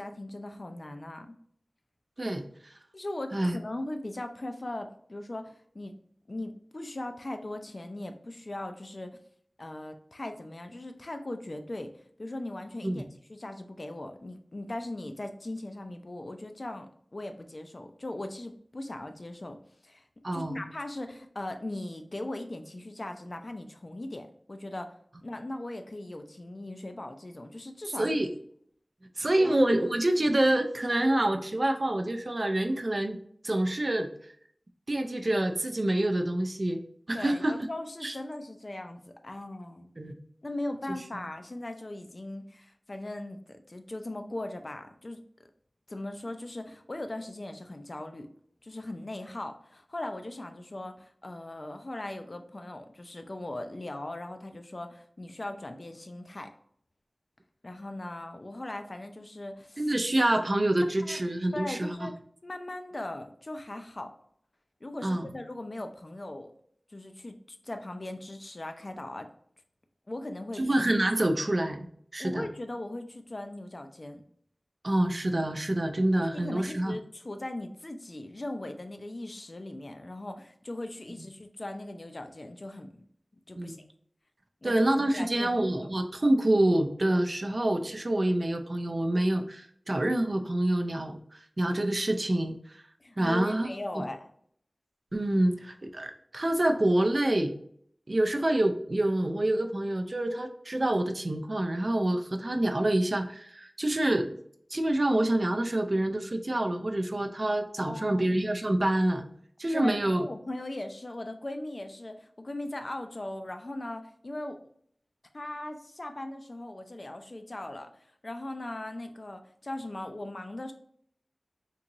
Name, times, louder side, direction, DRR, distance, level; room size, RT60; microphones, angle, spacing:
voice 1, 0.0-1.3 2.9-5.9 6.3-9.2 9.6-11.9 12.2-13.0 13.3-19.6 19.8-20.0 20.3-24.9 25.2-28.1 29.4-29.5 37.1-39.9 40.4-45.2 45.9-48.3 48.6-56.5 57.6-59.8 61.0-61.2 61.5-62.1 62.4-64.1 64.8-66.5 66.9-69.3 70.1-70.8 72.2-74.2 76.2-83.0 83.5-83.8 84.6-84.7 85.1-85.5 93.0-94.3 107.8-108.2 109.7-114.6 115.3-117.9 118.2-120.7, left 1 dB, 55° left, 6 dB, 0.5 m, -39 dB
voice 2, 20.2-20.6 28.0-28.3 29.2-33.2 33.4-34.1 34.9-36.8 37.1-37.6 38.0-38.1 40.0-40.1 59.8-62.1 65.0-65.3 70.6-71.9 72.1-72.5 74.8-77.0 83.6-83.8 84.6-92.8 93.2-94.0 95.1-97.5 98.1-104.3 104.7-109.3 109.6-110.3, right 1 dB, 50° right, 5 dB, 0.4 m, -27 dB
3.7 x 2.9 x 2.6 m, 0.63 s
wide cardioid pair, 50°, 0 cm